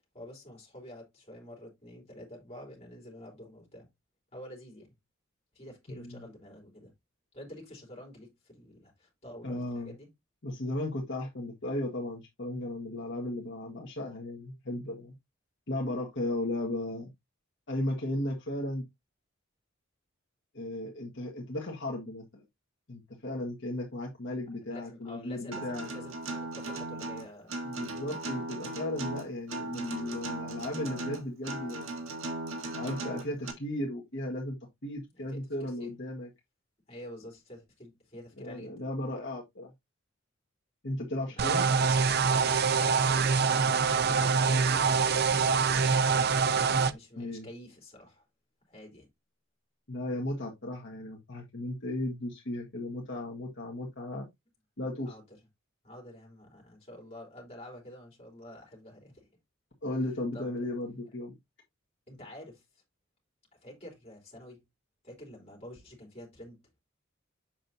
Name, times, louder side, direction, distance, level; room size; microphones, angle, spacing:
voice 1, 0.1-3.9 4.3-4.9 5.5-6.9 7.3-10.1 24.6-27.5 35.3-35.4 35.8-35.9 36.9-38.8 41.3-42.0 42.3-46.0 46.8-48.2 48.7-49.1 55.0-55.4 55.8-59.3 60.3-60.5 62.1-62.8 63.6-64.6 65.0-66.6, left 1 dB, 30° left, 3.5 m, -48 dB
voice 2, 5.9-6.2 9.4-9.9 10.4-15.1 15.7-17.1 17.7-18.8 20.5-22.4 22.9-25.9 27.6-32.1 32.7-34.6 34.8-36.3 38.4-39.7 40.8-41.6 47.2-47.5 49.9-54.3 54.8-55.1 59.8-61.3, left 1 dB, 60° left, 1.5 m, -35 dB
Acoustic guitar, 25.5-33.5, right 2 dB, 80° right, 1.6 m, -37 dB
sound 1, 41.4-46.9, right 5 dB, 50° right, 0.5 m, -25 dB
7.5 x 5.9 x 2.7 m
head